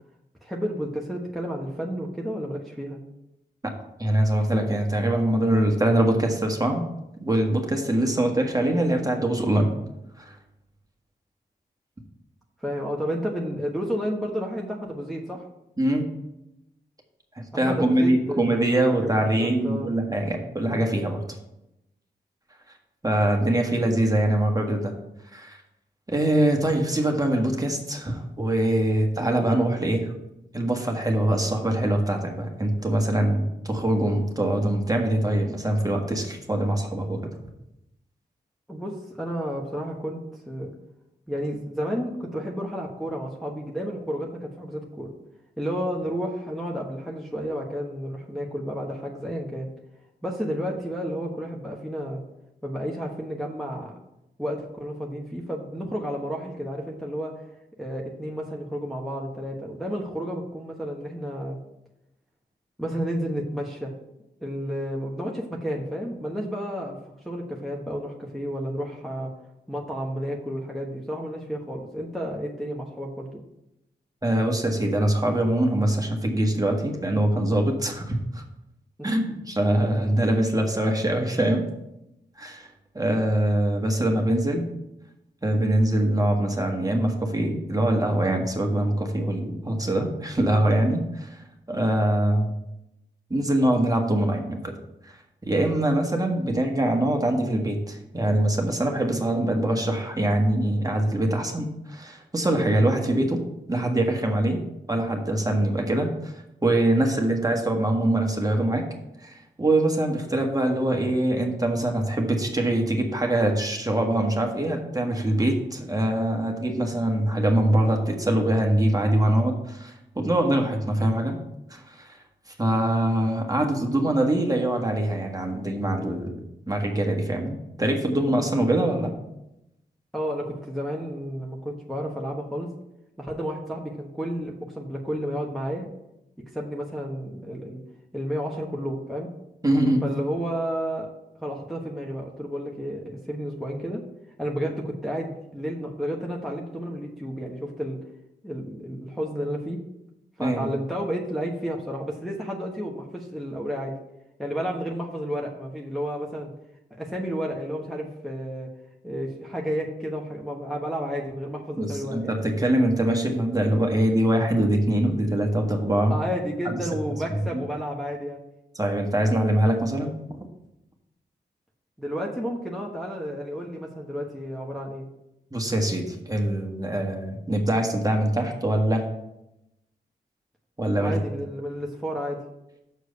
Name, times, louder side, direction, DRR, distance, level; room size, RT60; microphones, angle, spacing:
voice 1, 0.4-3.0 12.6-15.4 17.5-19.9 38.7-40.7 41.3-45.1 45.6-49.7 50.2-52.2 52.6-53.9 54.4-57.3 57.8-61.6 62.8-63.9 64.4-66.9 67.2-69.3 69.7-73.4 130.1-132.7 133.2-135.9 136.5-137.8 138.1-139.3 140.0-141.1 141.4-144.0 144.4-148.0 148.4-149.8 150.4-153.9 154.4-156.5 157.0-158.7 159.0-162.4 166.1-168.4 172.0-175.0 181.0-182.4, equal, ahead, -2 dB, 1.2 m, -31 dB
voice 2, 4.0-6.8 7.2-9.7 10.2-10.4 15.8-16.0 17.3-21.2 23.0-24.9 25.3-25.6 26.1-30.1 30.5-37.2 74.2-78.4 79.0-81.7 82.4-82.7 82.9-84.6 85.4-91.4 91.7-92.5 93.3-94.7 95.0-95.1 95.4-103.4 103.7-104.6 104.9-106.3 106.6-108.8 109.2-121.4 121.7-122.2 122.6-129.1 139.6-140.0 150.4-150.7 161.8-166.2 166.6-166.8 167.3-167.6 168.7-170.1 175.5-179.1 180.8-181.2, right 1 dB, 20° right, 2 dB, 1.6 m, -23 dB
6.7 x 4.7 x 6.7 m, 0.87 s
cardioid pair, 50°, 18 cm